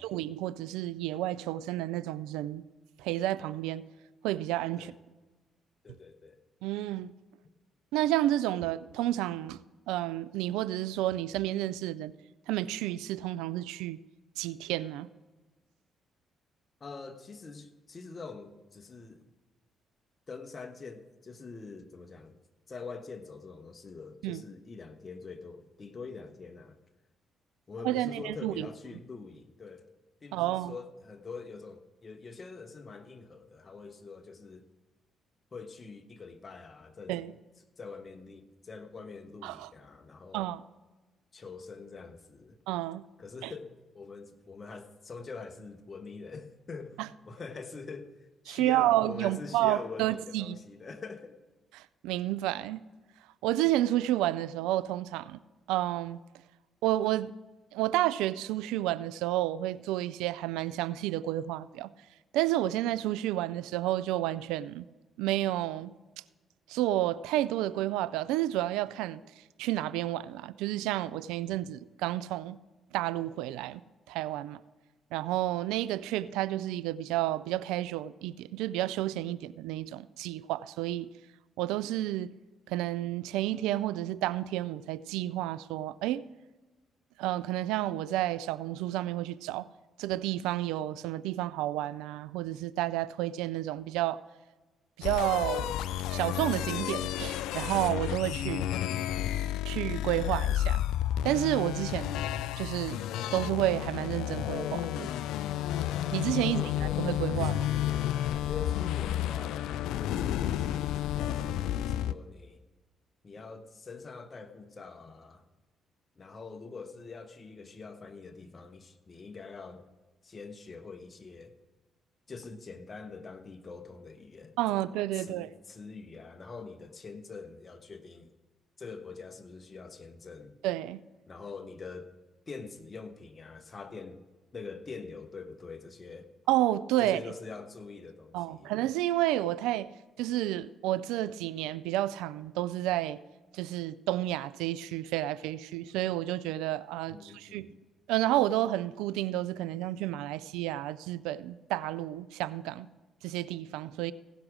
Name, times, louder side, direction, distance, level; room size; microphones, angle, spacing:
voice 1, 0.0-2.6 3.0-3.8 4.2-4.9 6.6-7.1 7.9-9.6 9.9-12.1 12.5-14.0 14.4-15.1 24.2-24.4 27.8-28.7 30.3-30.7 37.1-37.3 39.4-39.7 40.3-40.6 42.7-43.0 43.4-43.5 47.0-47.1 48.5-50.6 51.7-52.8 53.4-55.4 55.7-56.2 56.8-57.3 57.7-61.9 62.3-64.8 65.2-65.9 66.7-69.2 69.6-72.6 72.9-73.8 74.1-74.6 75.1-81.1 81.6-82.3 82.7-86.2 87.2-89.7 90.0-94.2 95.0-95.7 96.1-98.7 99.7-100.8 101.2-102.2 102.6-103.0 103.3-105.1 106.1-107.7 124.6-125.5 130.6-131.0 136.5-137.2 138.3-139.9 140.2-143.2 143.5-147.7 148.1-152.9 153.2-154.1, right 14 dB, 80° right, 0.3 m, -30 dB
voice 2, 5.8-6.4 16.8-19.3 20.3-22.4 22.7-26.8 27.7-29.9 30.2-34.7 35.5-37.2 37.8-40.5 41.3-42.6 43.2-47.0 47.3-51.4 106.5-107.0 107.4-112.6 113.2-115.5 116.2-119.9 120.2-121.5 122.3-124.8 125.1-128.3 128.8-130.5 131.3-132.2 132.5-134.2 134.5-136.3 137.0-138.7 147.1-147.7, left 4 dB, 40° left, 1.2 m, -45 dB
sound 1, 95.0-112.1, left 12 dB, 75° left, 0.3 m, -31 dB
16.5 x 6.1 x 5.0 m
hypercardioid pair, 50°, 0 cm